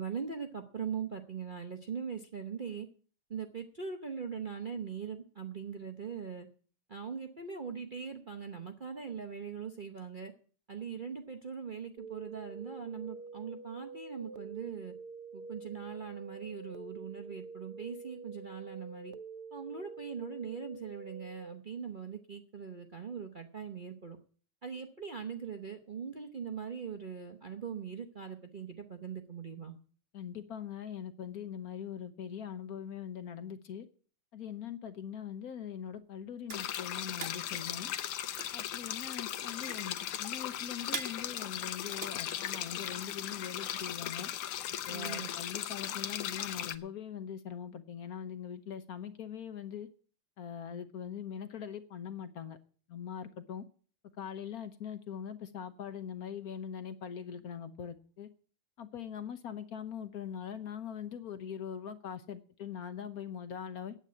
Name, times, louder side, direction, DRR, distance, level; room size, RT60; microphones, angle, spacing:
voice 1, 0.0-2.9 3.3-6.5 6.9-10.3 10.7-14.9 15.3-19.1 19.5-24.2 24.6-29.7 44.9-45.3, right 6 dB, 60° right, 5 dB, 0.5 m, -41 dB
sound 1, 12.0-21.5, right 4 dB, 80° right, 1.7 m, -47 dB
voice 2, 30.1-33.8 34.3-37.9 38.5-44.3 44.9-49.9 50.4-52.6 52.9-53.6 54.2-58.3 58.8-63.9, left 8 dB, 60° left, 11 dB, 1.0 m, -42 dB
sound 2, 35.8-43.0, right 5 dB, 45° right, 0.8 m, -45 dB
sound 3, 36.5-46.8, left 11 dB, 75° left, 1.7 m, -38 dB
9.1 x 8.7 x 9.5 m, 0.43 s
omnidirectional pair, 2.4 m